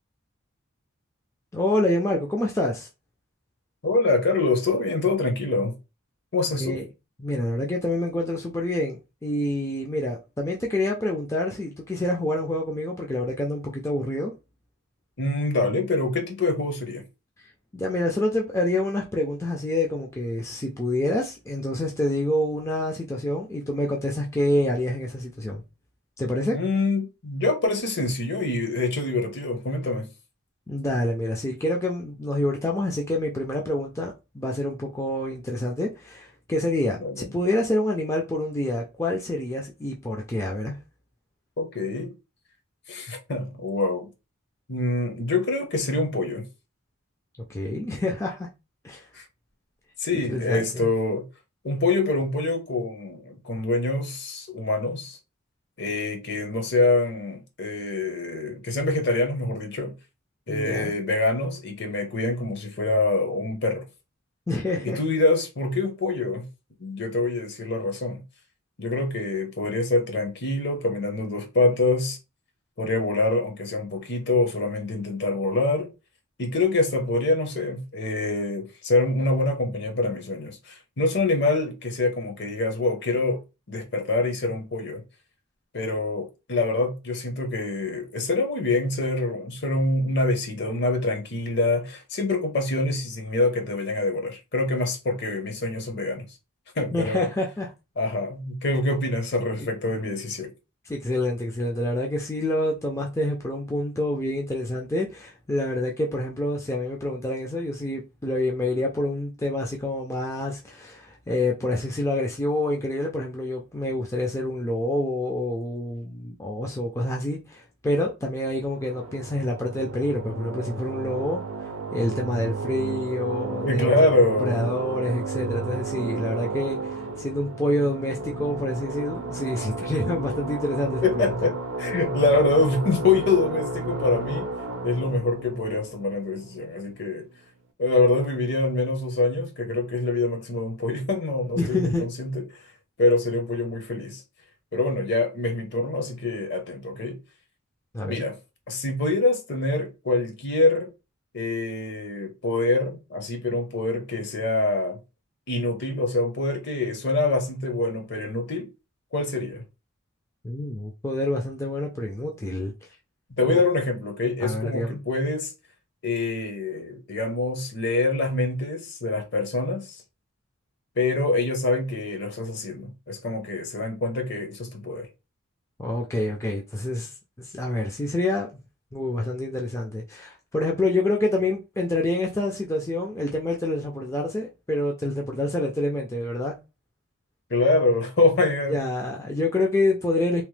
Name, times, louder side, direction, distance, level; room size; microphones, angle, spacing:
voice 1, 1.5-2.9 6.6-6.8 7.2-14.3 17.7-25.6 26.2-26.6 30.7-40.8 47.5-48.5 48.8-49.1 50.1-50.9 60.5-60.9 64.5-65.0 96.9-97.7 99.6-99.7 100.9-123.9 124.4-131.3 141.6-142.1 147.9-148.2 160.4-162.7 163.5-163.6 164.4-165.0 175.8-178.5 178.9-186.6 188.7-190.4, left 1 dB, 15° left, 0.4 m, -27 dB
voice 2, 3.8-5.7 6.3-6.8 15.2-17.0 26.5-30.1 37.0-37.3 41.6-42.1 42.9-44.1 44.7-46.5 49.1-49.2 50.0-51.3 51.6-55.2 55.8-59.9 60.5-63.9 64.8-66.5 66.8-68.2 68.8-72.2 72.8-75.9 76.4-83.4 83.7-85.0 85.7-96.2 96.8-97.3 98.0-100.5 123.6-124.7 131.0-134.5 134.8-137.3 137.8-142.4 143.0-144.2 144.7-147.2 148.0-148.4 148.7-150.9 151.3-155.0 155.5-158.7 159.1-159.6 163.3-165.5 166.0-169.9 171.0-175.1 187.5-188.8, left 2 dB, 55° left, 0.8 m, -25 dB
sound 1, 118.8-136.9, right 3 dB, 70° right, 0.5 m, -32 dB
2.9 x 2.0 x 3.2 m
head